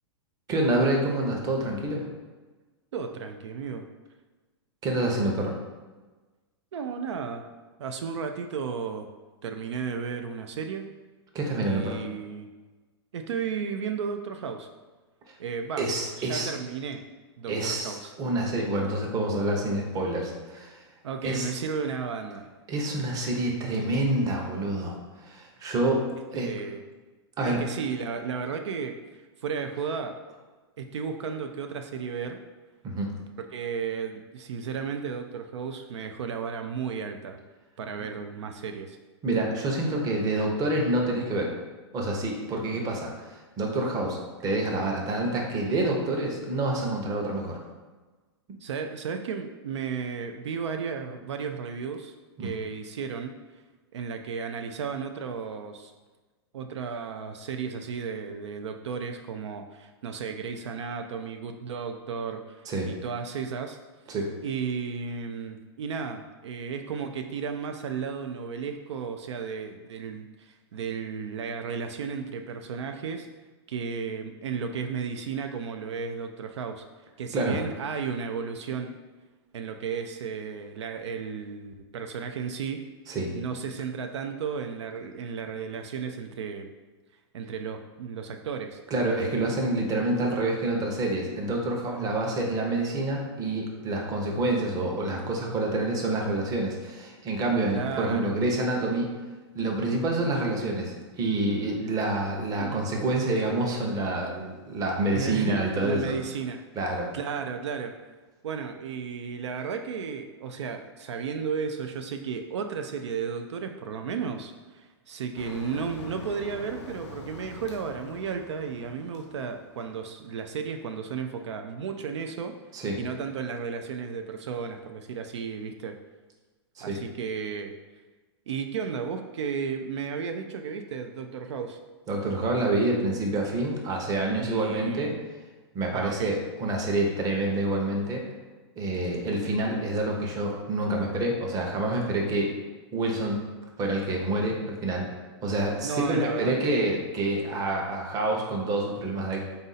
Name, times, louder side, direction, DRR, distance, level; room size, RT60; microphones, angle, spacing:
voice 1, 0.5-2.0 4.8-5.5 11.3-12.0 15.3-15.4 15.8-16.5 17.5-20.8 21.2-21.5 22.7-25.0 25.2-26.0 26.3-26.5 27.4-27.6 32.8-33.1 39.2-41.5 41.9-47.6 52.4-52.5 62.7-62.9 64.1-64.3 77.3-77.6 83.1-83.3 88.9-99.1 99.5-106.1 106.7-107.1 122.7-123.0 126.8-127.0 132.1-135.1 135.7-138.3 138.8-142.5 142.9-143.5 143.8-145.1 145.4-149.4, right 2 dB, 25° right, 0 dB, 0.7 m, -27 dB
voice 2, 2.9-3.9 6.7-7.4 7.8-9.1 9.4-10.9 11.6-12.5 13.1-14.7 15.4-15.9 16.2-17.0 17.4-18.1 21.0-22.4 26.3-26.8 27.5-30.2 30.8-32.4 33.5-37.4 37.8-39.0 48.6-52.1 52.4-53.3 53.9-55.9 56.5-63.8 64.1-64.2 64.4-73.3 73.7-76.8 77.2-78.9 79.5-82.8 83.3-86.7 87.3-88.8 97.7-98.3 102.6-103.0 105.1-106.6 107.1-108.0 108.4-122.5 123.0-126.0 126.8-127.7 128.5-131.8 134.4-135.2 135.9-136.3 145.8-147.0, right 6 dB, 85° right, 5 dB, 0.4 m, -34 dB
Motor vehicle (road), 115.4-120.3, left 3 dB, 85° left, 0.6 m, -44 dB
4.0 x 2.6 x 3.9 m, 1.3 s
hypercardioid pair, 135°, 14 cm